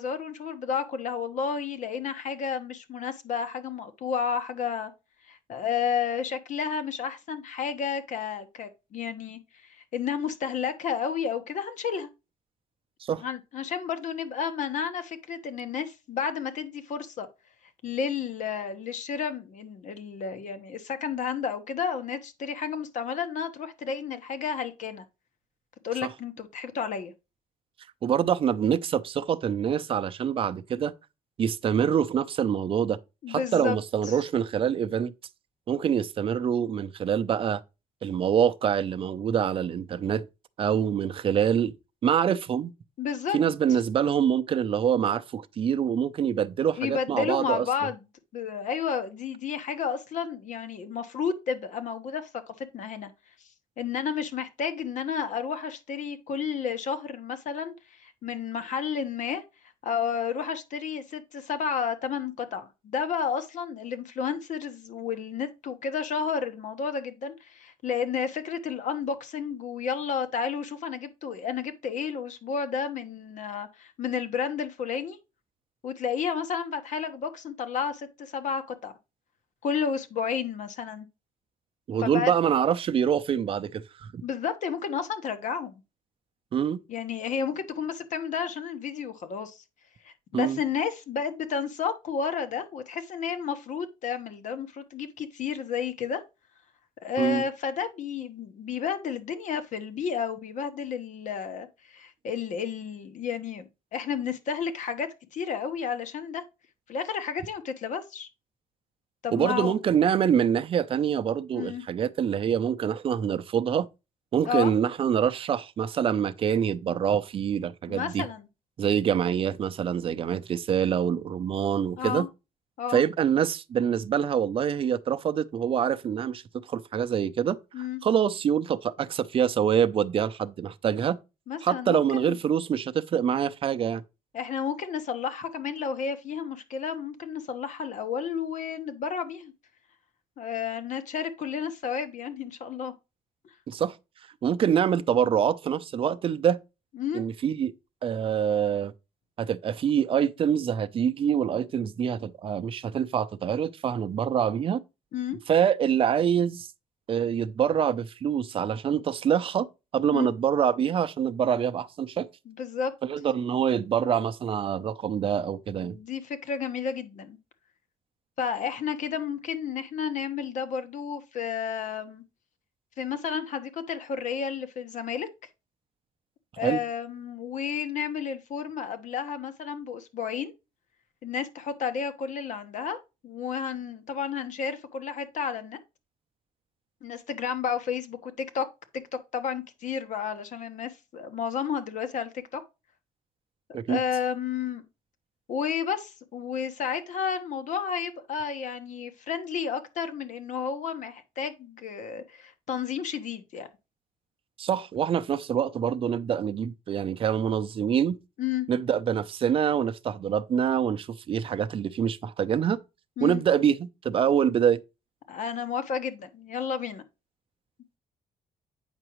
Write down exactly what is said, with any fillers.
هزار ونشوف البضاعة كلّها، والله لقينا حاجة مش مناسبة، حاجة مقطوعة، حاجة آآ شكلها مش أحسن حاجة ك ك يعني إنها مستهلكة أوي أو كده هنشيلها، صح. عن عشان برضه نبقى منعنا فكرة إن الناس بعد ما تدّي فرصة لل للشرا من ال يعني الsecond hand أو كده، أو إن هي تشتري حاجة مستعملة، إنها تروح تلاقي إن الحاجة هلكانة، فتقول لك صح. أنتم بتضحكوا عليَّ. وبرضه إحنا بنكسب ثقة الناس علشان بعد كده يستمروا في نفس الموضوع ده، حتى لو ما بالضبط. استمروش من خلال event ممكن يستمروا من خلال بقى المواقع اللي موجودة على الإنترنت أو من خلال معارفهم. في ناس بالضبط. بالنسبة لهم ممكن اللي هو معارفه كتير وممكن يبدّلوا حاجات مع يبدّلوا بعض مع أصلًا. بعض ب أيوه، دي دي حاجة أصلًا يعني المفروض تبقى موجودة في ثقافتنا هنا، إن أنا مش محتاج إن أنا أروح أشتري كل شهر مثلًا من محلٍ ما، آآ أروح أشتري ستة، سبعة، تمن قطع، ده بقى أصلًا الinfluencers والنت وكده شهر الموضوع ده جدًا، لإن فكرة الunboxing ويالّا تعالوا شوفوا أنا جِبت أنا جِبت إيه الأسبوع ده من من الbrand الفلاني، وتلاقيها مثلًا فاتحة لك box مطلّعة ستة، سبعة قطع كل أسبوعين مثلًا، ودول فبقت بقى ما نعرفش بيروحوا فين بعد كده. بالضبط، هي ممكن أصلًا ترجّعهم، إمم. يعني هي ممكن تكون بس بتعمل ده عشان الفيديو وخلاص، بس إمم. الناس بقت بتنساق ورا ده، وتحس إن هي المفروض تعمل ده، المفروض تجيب كتير زي كده، آآ، إمم. فده بي بيبهدل الدنيا في البيئة، وبيبهدل ال ال ال يعني إحنا بنستهلك حاجات كتيرة أوي علشان ده، في الآخر الحاجات دي ما بتتلبسش، طب ما وبرضه هو ممكن نعمل من ناحية تانية برضه إمم، الحاجات اللي هي ممكن إحنا هنرفضها، ممكن آه، إن إحنا نرشّح مثلًا مكان يتبرّعوا فيه للحاجات دي، مثلًا، زي جمعيات مثلًا زي جمعية رسالة والأورمان وكده، آه، آه، فيبقى الناس بالنسبة لها والله هي اترفضت وهو عارف إنها مش هتدخل في حاجة زي كده، إمم، خلاص يقول طب أكسب فيها ثواب وأدّيها لحد محتاجها، مثلًا حتى لو من غير ممكن فلوس مش هتفرق معايا في حاجة يعني. إحنا ممكن نصلّحها كمان لو هي فيها مشكلة، ممكن نصلّحها الأول ونتبرّع بيها، آآ نتشارك كلّنا الثواب يعني إن شاء الله. صح، وممكن نعمل تبرعات في نفس الوقت لده، إمم، إن في آآ هتبقى في items هتيجي والitems دي هتبقى مش هتنفع تتعرض فهنتبرّع بيها، إمم، فاللي عايز آآ يتبرّع بفلوس علشان تصليحها قبل ما إمم، نتبرّع بيها عشان نتبرّع بيها بأحسن شكل، بالضبط، فيقدر إن هو يتبرّع مثلًا على الرقم ده أو كده يعني. دي فكرة جميلة جدًا. فإحنا كده ممكن إن إحنا نعمل ده برضه في في مثلًا حديقة الحرية اللي في الزمالك، حلو. آمم ونعمل الform قبلها مثلًا بأسبوعين. الناس تحط عليها كل اللي عندها، وهن طبعًا هنshare في كل حتة على النت، إنستجرام بقى وفيسبوك وتيك توك، تيك توك طبعًا كتير بقى علشان الناس معظمها دلوقتي على التيك توك، أكيد. آمم، وبس، وساعتها الموضوع هيبقى يعني friendly أكتر من إنه هو محتاج آه، تنظيم شديد يعني. صح، وإحنا في نفس الوقت برضه نبدأ نجيب يعني كمنظمين إمم، نبدأ بنفسنا ونفتح دولابنا ونشوف إيه الحاجات اللي فيه مش محتاجينها، إمم، ونبدأ بيها تبقى أول بداية. أنا موافقة جدًا، يالّا بينا.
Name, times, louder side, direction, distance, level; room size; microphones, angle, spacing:
voice 1, 0.0-4.9 5.3-9.4 9.7-12.1 13.2-17.3 17.8-25.0 25.8-27.1 33.2-33.8 34.0-34.2 43.0-43.4 46.8-48.0 48.3-52.3 52.6-53.1 53.8-59.4 59.8-75.2 75.8-78.9 79.6-81.1 82.0-82.3 84.2-85.8 86.9-89.6 90.0-96.2 97.0-106.4 106.9-108.3 109.2-109.8 111.5-111.8 114.5-114.7 117.9-118.5 122.0-122.3 122.8-123.0 127.7-128.0 131.5-132.4 134.3-139.5 140.4-142.9 146.9-147.3 155.1-155.4 160.1-160.3 162.5-162.9 165.8-167.4 168.4-172.2 173.0-175.3 176.6-180.5 181.2-183.0 183.2-185.8 187.0-188.7 188.9-189.0 189.3-192.6 193.9-194.8 195.5-203.7 208.4-208.7 213.2-213.4 215.3-217.0, left 7 dB, 55° left, 1.2 m, -31 dB
voice 2, 28.0-30.9 31.4-33.0 33.3-35.1 35.7-37.6 38.0-40.3 40.6-41.7 42.0-42.7 43.3-47.7 81.9-84.2 86.5-86.8 90.3-90.6 97.2-97.5 109.3-113.9 114.3-118.2 118.8-122.3 122.9-126.4 126.7-131.2 131.6-134.0 143.7-144.0 144.4-146.6 147.1-147.7 148.0-148.9 149.4-154.8 155.5-156.7 157.1-159.7 159.9-162.3 163.0-166.0 176.6-176.8 193.7-194.0 204.6-208.2 208.7-212.8 213.2-213.8 214.0-214.8, right 8 dB, 40° right, 0.5 m, -25 dB
8.8 x 5.9 x 3.0 m
cardioid pair, 165°, 15 cm